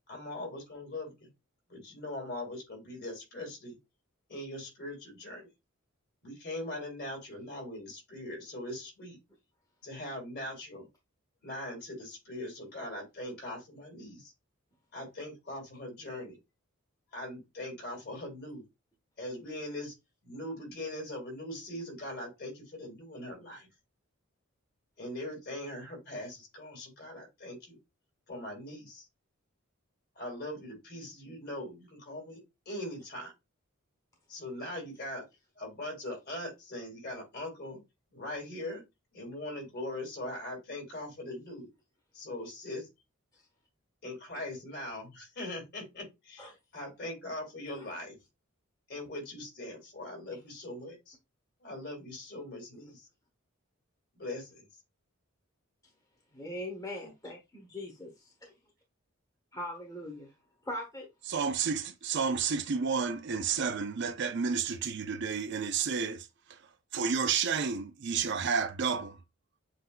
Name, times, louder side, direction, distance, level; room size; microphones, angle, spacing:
voice 1, 0.1-1.3 1.7-3.8 4.3-5.5 6.2-9.2 9.8-10.9 11.4-14.3 14.9-16.4 17.1-18.6 19.2-19.9 20.2-23.7 25.0-27.8 28.3-29.1 30.2-32.4 32.7-33.3 34.3-35.3 35.6-37.8 38.1-38.8 39.1-41.7 42.1-42.9 44.0-48.2 48.9-51.2 51.6-53.1 54.1-54.7, left 1 dB, 50° left, 2.8 m, -41 dB
voice 2, 56.3-58.1 59.5-60.3 60.7-61.1, left 1 dB, 15° left, 1.2 m, -40 dB
voice 3, 61.3-66.6 66.9-69.2, right 6 dB, 55° right, 0.5 m, -31 dB
7.7 x 2.7 x 2.2 m
head